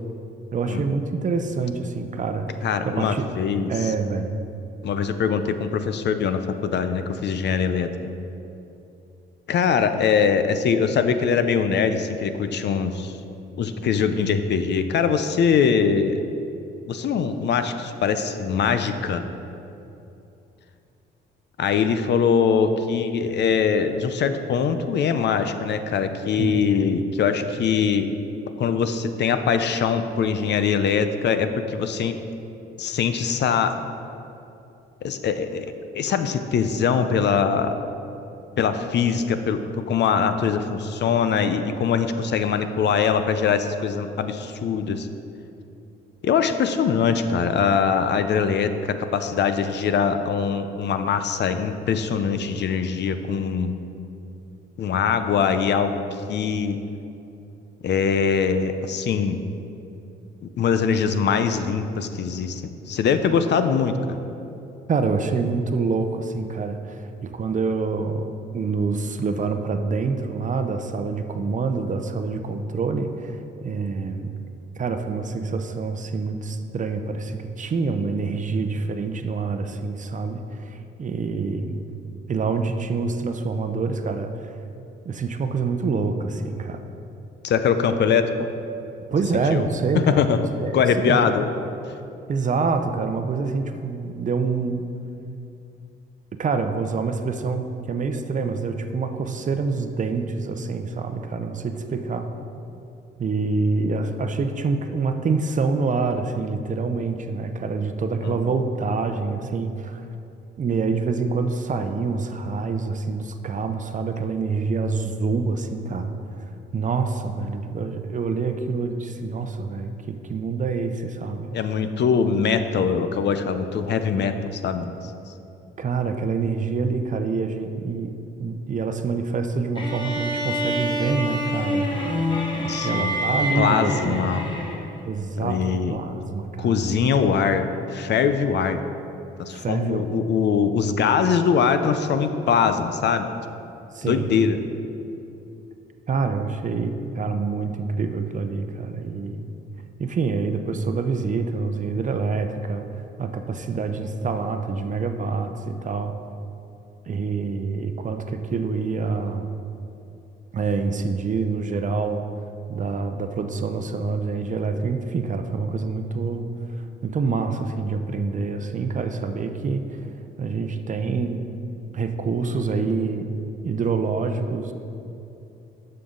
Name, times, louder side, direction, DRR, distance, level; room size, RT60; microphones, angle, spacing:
voice 1, 0.5-3.2 3.7-4.4 26.4-26.6 64.9-74.3 74.8-81.8 82.3-84.6 85.0-86.8 89.1-91.3 92.3-94.8 96.4-102.3 103.2-110.1 110.6-116.1 116.4-121.5 125.8-132.4 132.6-134.6 135.0-136.9 139.5-140.0 143.9-144.3 146.1-149.5 150.0-156.1 157.1-159.6 160.5-162.3 162.7-170.1 170.4-171.5 171.9-173.3 173.6-174.7, right 4 dB, 40° right, 7 dB, 0.7 m, -26 dB
voice 2, 2.6-3.9 4.8-7.9 9.5-13.1 13.6-16.2 16.9-19.2 21.6-28.1 28.6-32.2 32.8-33.8 35.0-37.7 38.6-45.1 46.2-53.7 54.8-56.0 56.3-56.8 57.8-59.4 60.6-62.6 62.9-64.2 87.4-88.5 89.5-89.6 90.1-90.4 90.7-91.5 108.2-108.4 121.5-124.9 132.7-133.2 133.6-134.5 135.4-136.0 136.6-138.8 139.4-143.3 144.0-144.6, left 6 dB, 60° left, 9 dB, 0.6 m, -22 dB
sound 1, 129.8-135.0, equal, 25° left, 1.3 m, -27 dB
11.0 x 6.6 x 3.9 m, 2.8 s
cardioid pair, 90°, 20 cm